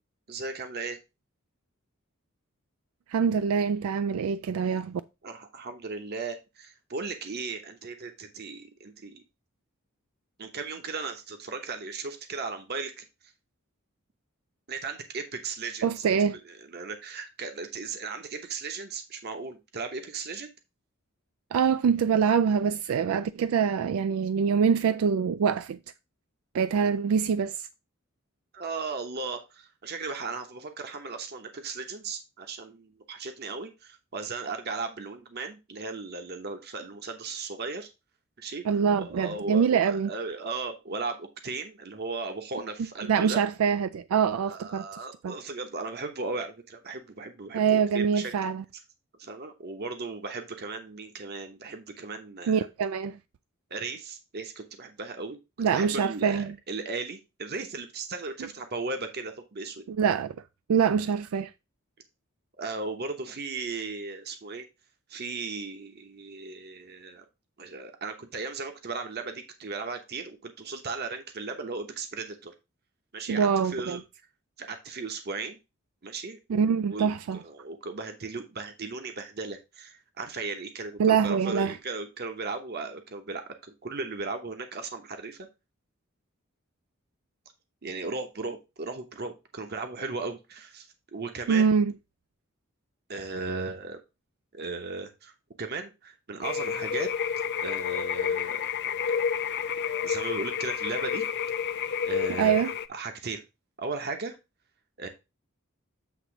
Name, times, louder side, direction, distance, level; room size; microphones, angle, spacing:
voice 1, 0.3-1.0 5.2-9.2 10.4-13.3 14.7-16.0 16.4-20.5 28.5-37.9 38.4-43.5 44.5-48.3 49.2-52.7 53.7-59.8 62.6-64.6 65.1-67.2 67.6-72.5 73.1-74.0 74.6-75.6 76.0-85.5 87.8-91.7 93.1-94.0 94.5-95.3 95.6-97.1 97.6-98.9 100.0-101.3 102.0-103.4 103.8-104.4 105.0-105.1, right 4 dB, 50° right, 1.0 m, -36 dB
voice 2, 3.1-5.0 15.8-16.4 21.5-25.8 26.5-27.7 38.7-40.1 43.1-44.9 45.2-45.3 47.5-48.6 52.5-53.2 55.6-56.5 59.9-60.4 60.7-61.5 73.3-74.0 76.5-77.4 81.0-81.7 91.5-91.9 102.4-102.7, right 6 dB, 80° right, 0.3 m, -24 dB
sound 1, 96.4-102.9, left 7 dB, 55° left, 0.5 m, -30 dB
8.2 x 3.0 x 5.9 m
head